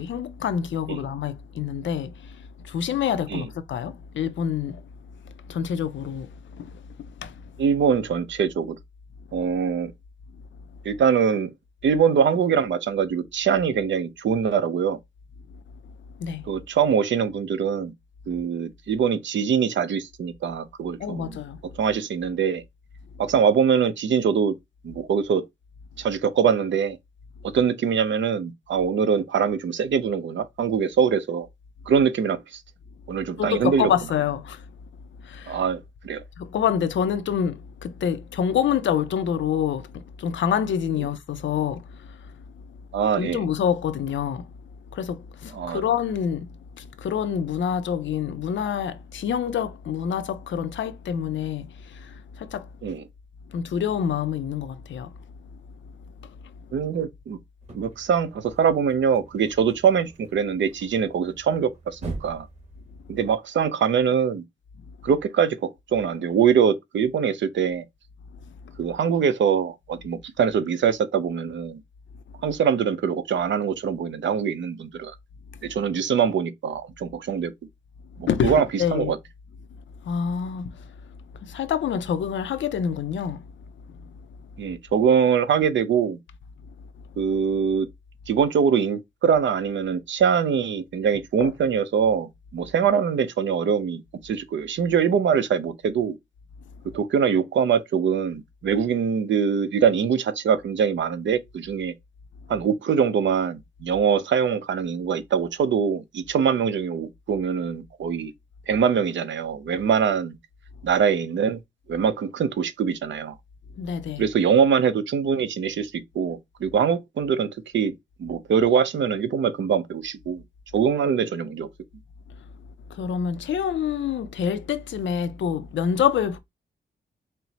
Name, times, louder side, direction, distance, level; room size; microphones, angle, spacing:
voice 1, 0.0-7.7 10.3-10.4 10.9-11.0 15.5-15.6 16.2-16.6 21.0-21.6 27.5-27.6 33.4-34.7 35.2-35.7 36.4-44.5 44.9-52.7 53.5-55.5 55.8-55.9 56.2-56.7 63.2-63.3 65.1-65.2 68.4-68.9 72.3-72.4 78.3-79.2 80.0-83.5 83.8-84.1 84.4-84.5 86.7-86.9 87.2-87.3 91.4-91.5 102.4-102.5 113.7-114.3 122.3-122.5 122.9-126.4, left 8 dB, 80° left, 0.5 m, -28 dB
voice 2, 7.6-8.7 9.3-9.9 10.8-11.5 11.8-15.0 16.5-17.9 18.3-21.3 21.8-22.6 23.2-24.5 24.8-25.4 26.0-27.0 27.4-31.5 31.9-32.6 33.1-33.9 35.5-36.2 42.9-43.4 45.5-45.8 52.8-53.0 56.7-57.4 57.7-62.5 63.1-64.4 65.0-67.8 68.8-71.8 72.4-75.1 75.6-77.5 78.2-78.6 78.9-79.2 84.6-86.2 87.2-87.9 88.3-96.2 96.9-101.9 102.5-108.3 108.7-110.3 110.8-111.6 111.9-113.3 114.2-117.9 118.2-120.4 120.7-121.7, right 7 dB, 75° right, 0.6 m, -23 dB
sound 1, 57.6-63.5, right 3 dB, 35° right, 1.3 m, -43 dB
4.3 x 2.0 x 3.9 m
wide cardioid pair, 135°, 19 cm